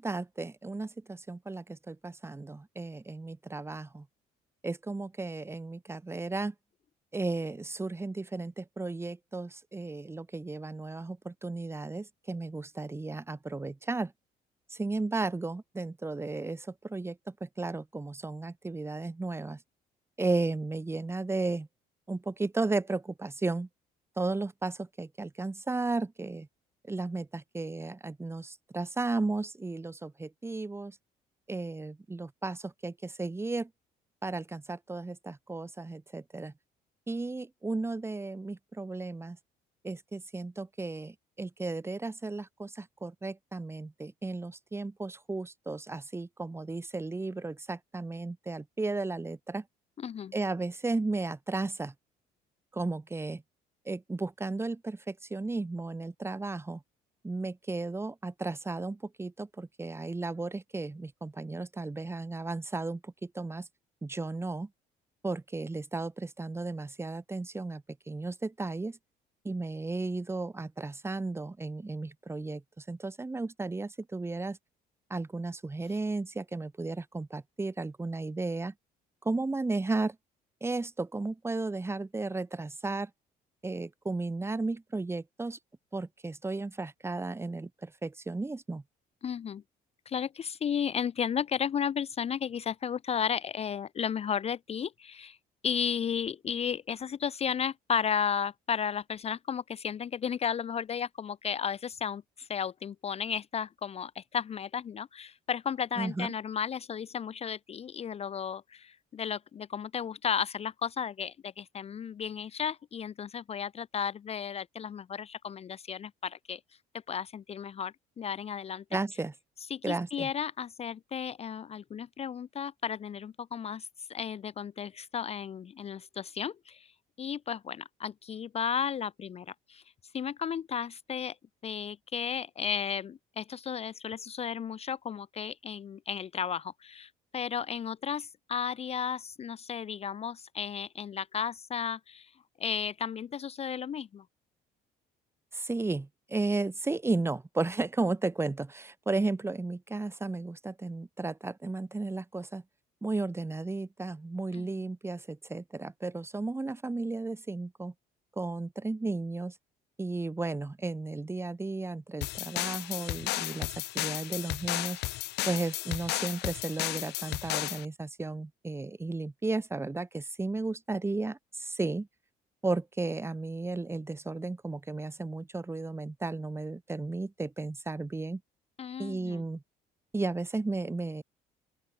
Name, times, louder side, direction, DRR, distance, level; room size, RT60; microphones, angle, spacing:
voice 1, 0.0-4.1 4.6-6.5 7.1-14.1 14.7-19.6 20.2-21.7 22.1-23.7 24.2-26.5 26.9-31.0 31.5-33.7 34.2-36.5 37.1-39.4 39.8-49.6 50.3-51.9 52.7-53.4 53.9-56.8 57.2-63.7 64.0-64.7 65.2-69.0 69.4-74.6 75.1-78.7 79.2-80.2 80.6-83.1 83.6-85.6 85.9-88.8 106.0-106.3 118.9-119.3 119.8-120.3 145.5-152.6 153.0-157.9 158.4-159.6 160.0-165.0 165.5-172.1 172.6-178.4 179.0-179.6 180.1-181.2, right 3 dB, 15° right, 2.0 m, -34 dB
voice 2, 50.0-50.3 89.2-89.6 90.1-95.4 95.6-116.6 117.1-118.8 119.7-126.9 127.2-129.8 130.1-131.4 131.6-142.3 142.6-144.2 154.5-154.7 178.8-179.4, left 7 dB, 35° left, 0.7 m, -34 dB
Battery Filtred Breakbeat Loop, 162.2-167.8, left 18 dB, 75° left, 0.7 m, -34 dB
open air
cardioid pair, 110°, 17 cm